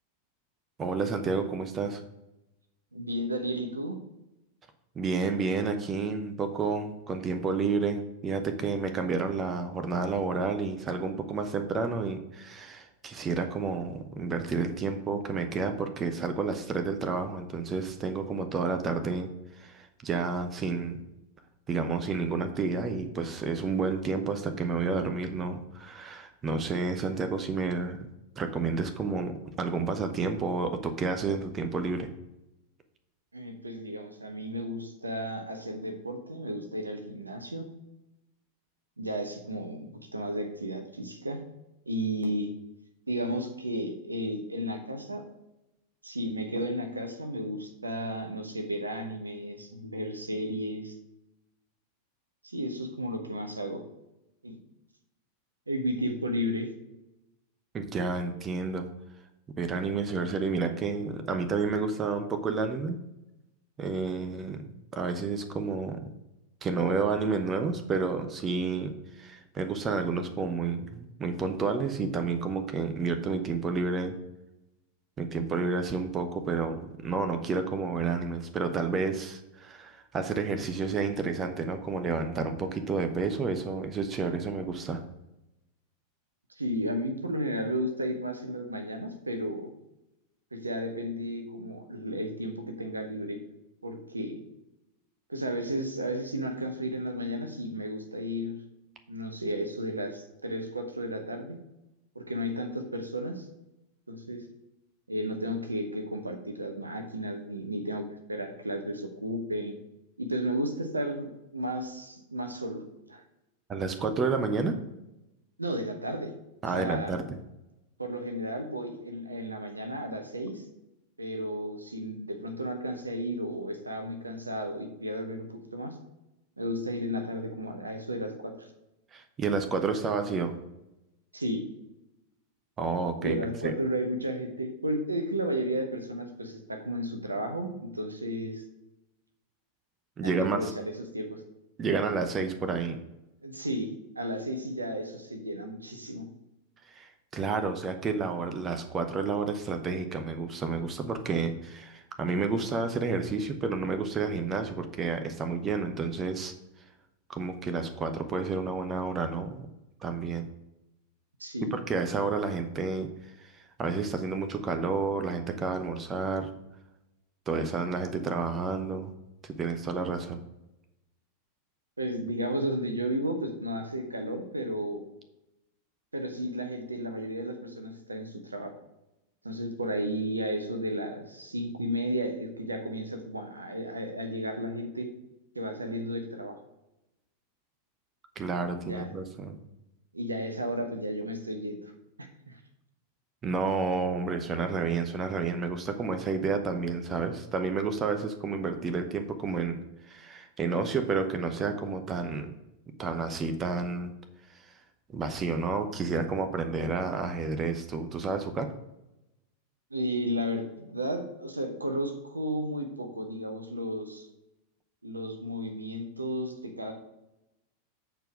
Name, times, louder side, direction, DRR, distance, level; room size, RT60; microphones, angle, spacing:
voice 1, 0.8-2.0 5.0-19.3 19.6-21.0 21.7-28.0 28.4-32.1 57.7-58.9 59.6-63.0 63.8-64.6 64.9-66.0 66.6-74.1 75.2-85.0 113.7-114.7 116.6-117.4 129.1-130.5 132.8-133.4 133.6-133.7 140.2-140.6 141.8-143.0 146.9-156.5 157.3-159.7 160.0-160.4 161.7-163.1 163.4-163.5 163.8-166.5 167.5-169.1 169.4-170.4 188.4-189.6 193.4-199.8 200.1-202.5 203.0-204.1 205.1-208.7, right 4 dB, 25° right, 7 dB, 0.8 m, -30 dB
voice 2, 2.9-4.0 33.3-37.6 39.0-41.4 41.9-42.5 43.1-45.2 46.0-50.9 52.4-53.8 54.4-54.6 55.7-56.7 86.5-89.7 90.5-93.4 93.8-94.4 95.3-98.5 99.1-101.6 102.1-103.5 104.1-104.4 105.1-109.7 110.2-112.8 113.1-113.2 115.6-116.3 116.7-117.1 118.0-120.7 121.2-126.0 126.6-128.7 131.3-131.7 133.2-138.6 140.2-141.4 143.4-146.2 161.4-161.8 172.0-175.0 176.1-178.7 179.4-185.1 185.5-186.6 188.8-189.1 190.1-191.9 192.5-192.6 209.9-214.3 215.0-216.9, equal, 80° right, 5 dB, 0.9 m, -33 dB
8.0 x 4.5 x 5.0 m, 0.92 s
figure-of-eight pair, 90°, 0 cm